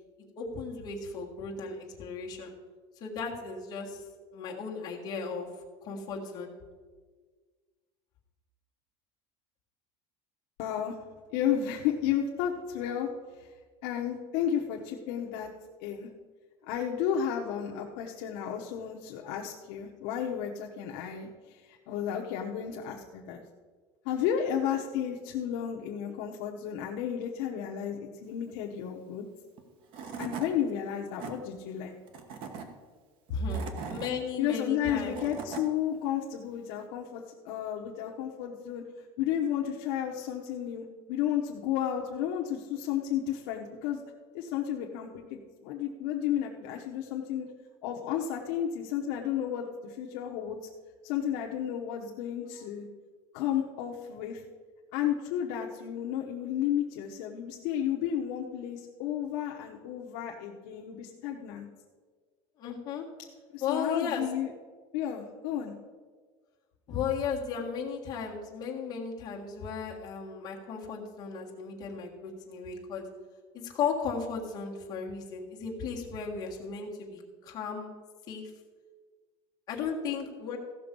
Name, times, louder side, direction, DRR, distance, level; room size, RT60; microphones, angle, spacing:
voice 1, 0.4-2.5 3.0-4.0 4.3-5.5 5.8-6.5 33.3-35.2 62.6-63.0 63.6-64.2 66.9-73.1 73.5-77.9 78.3-78.4 79.7-80.6, left 6 dB, 30° left, -3 dB, 1.7 m, -35 dB
voice 2, 10.6-11.0 11.3-13.5 13.8-15.5 15.8-16.1 16.6-23.4 24.0-29.2 30.2-32.0 33.3-33.4 34.4-44.0 44.3-47.5 47.8-50.6 51.0-52.9 53.3-54.4 54.9-61.7 63.5-64.5 64.9-65.7, left 9 dB, 65° left, 0 dB, 0.9 m, -32 dB
Tools / Wood, 29.6-29.7 29.9-30.5 31.0-31.3 32.1-32.7 33.3-34.1 34.8-35.6, right 6 dB, 45° right, 1.1 m, -39 dB
15.0 x 6.1 x 5.3 m, 1.5 s
cardioid pair, 180°, 13 cm